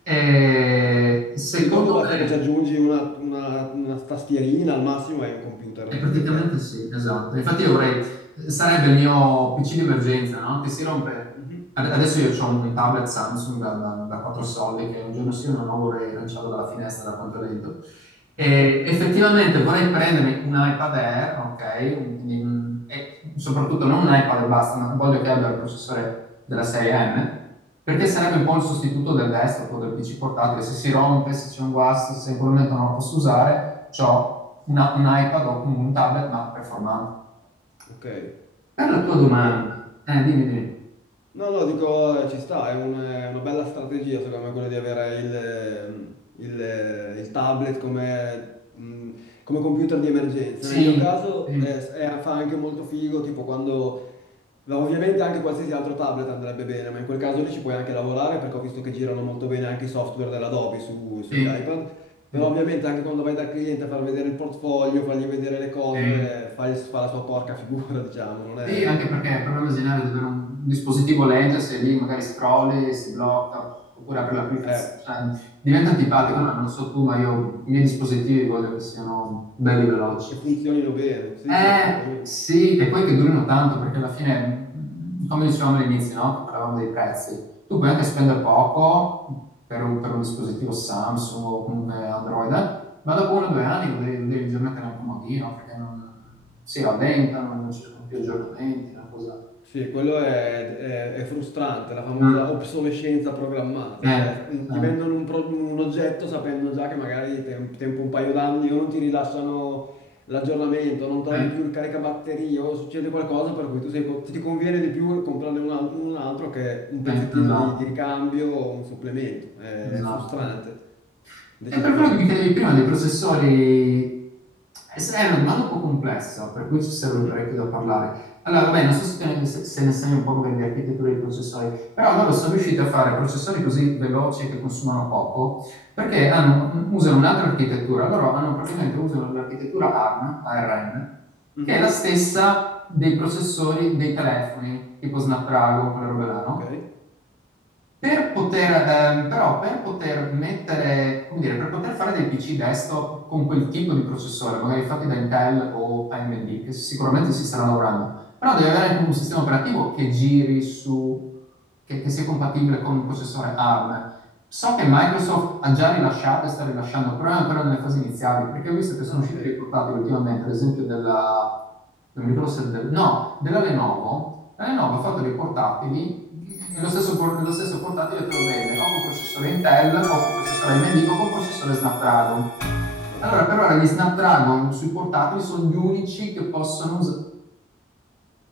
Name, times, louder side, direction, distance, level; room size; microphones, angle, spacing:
voice 1, 0.1-2.3 5.9-11.2 11.8-17.7 18.4-26.1 26.5-27.3 27.9-33.6 33.9-34.3 34.7-37.0 38.8-39.7 40.1-40.7 50.7-51.0 51.5-51.7 61.3-61.5 62.3-62.4 65.9-66.2 68.7-73.6 74.1-74.7 75.1-75.3 75.6-80.3 81.5-81.9 82.2-87.4 87.7-89.1 89.7-92.7 93.0-96.1 96.7-99.3 102.2-102.4 104.0-104.3 104.7-104.9 111.3-111.5 117.1-117.7 119.8-120.5 121.3-121.4 121.7-124.1 124.9-128.1 128.4-131.7 132.0-141.0 141.7-146.6 148.0-158.1 158.4-161.2 161.9-164.0 164.5-171.5 172.1-174.2 174.6-182.4 183.2-187.1, equal, 45° right, 1.2 m, -21 dB
voice 2, 1.6-6.4 11.3-11.6 18.4-18.9 28.0-28.2 38.0-38.3 39.2-39.6 41.3-46.1 46.4-48.5 48.7-49.2 49.5-54.0 54.7-61.9 62.3-69.0 74.6-74.9 76.2-76.7 80.3-82.2 99.7-109.9 110.3-120.8 121.6-122.1 127.1-127.4 141.6-141.8 146.6-146.8 157.4-157.5 169.1-169.5 175.0-175.2 183.1-183.3, left 2 dB, 70° left, 0.4 m, -25 dB
sound 1, 176.5-177.9 178.3-183.4, equal, 15° left, 0.8 m, -29 dB
4.2 x 2.3 x 2.7 m
head